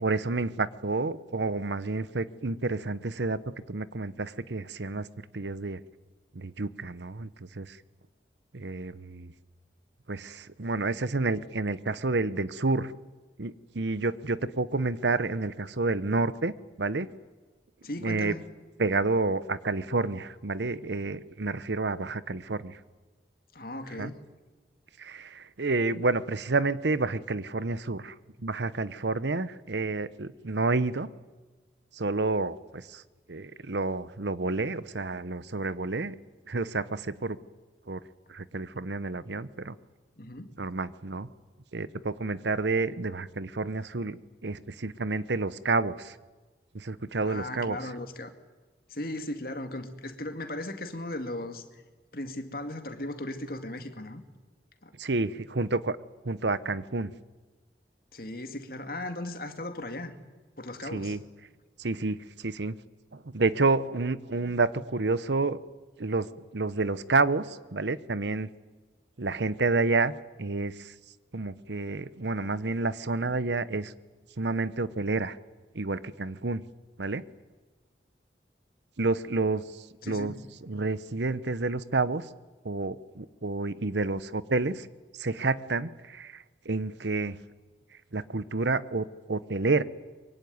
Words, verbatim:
Por eso me impactó, o más bien fue interesante ese dato que tú me comentaste que hacían las tortillas de, de yuca, ¿no? Entonces, em, pues, bueno, ese es en el, en el caso del, del sur. Y, y yo, yo te puedo comentar en el caso del norte, ¿vale? Sí, cuéntame. Eh, pegado a California, ¿vale? Eh, me refiero a Baja California. Ah, ok. Ajá. Eh, bueno, precisamente Baja California Sur. Baja California, eh, no he ido, solo pues eh, lo, lo volé, o sea, lo sobrevolé, o sea, pasé por, por Baja California en el avión, pero Ujú. normal, ¿no? Eh, te puedo comentar de, de Baja California Sur, específicamente Los Cabos. ¿Has escuchado de Los Ah, claro, Cabos? los que... Sí, sí, claro. con- Es, creo- me parece que es uno de los principales atractivos turísticos de México, ¿no? Ah, Sí, junto, co- junto a Cancún. sí, sí, claro. Ah, entonces ha estado por allá, por Los Cabos. Sí, sí, sí, sí, sí. De hecho, un, un dato curioso, los, los de Los Cabos, ¿vale? También la gente de allá es como que, bueno, más bien la zona de allá es sumamente hotelera, igual que Cancún, ¿vale? Los, los, Sí, sí. los residentes de Los Cabos o, o- y de los hoteles se jactan en que la cultura ho- hotelera,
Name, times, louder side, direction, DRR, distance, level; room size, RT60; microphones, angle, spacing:
voice 1, 0.0-5.1 5.3-5.8 6.3-7.8 8.5-9.3 10.1-12.9 13.4-17.1 18.0-18.3 18.8-22.8 24.0-24.1 25.0-31.1 31.9-33.0 33.3-36.2 36.5-37.4 37.9-38.0 38.3-39.8 40.6-41.3 41.7-46.2 46.7-47.8 55.0-56.0 56.2-57.1 60.9-61.2 61.8-62.8 63.1-65.6 66.0-66.3 66.5-68.5 69.2-70.1 70.4-70.9 71.3-73.9 74.4-75.4 75.7-76.6 77.0-77.2 79.0-80.3 80.6-82.3 82.6-84.9 85.2-87.4 88.1-89.8, right 3 dB, 75° right, 16 dB, 0.9 m, -29 dB
voice 2, 17.8-18.4 23.5-24.2 40.2-40.5 47.2-48.3 48.9-51.8 52.1-54.2 54.8-54.9 58.1-60.1 60.6-61.2 80.0-80.5, left 1 dB, 55° left, 7 dB, 2.2 m, -37 dB
23.5 x 23.0 x 9.6 m, 1.3 s
head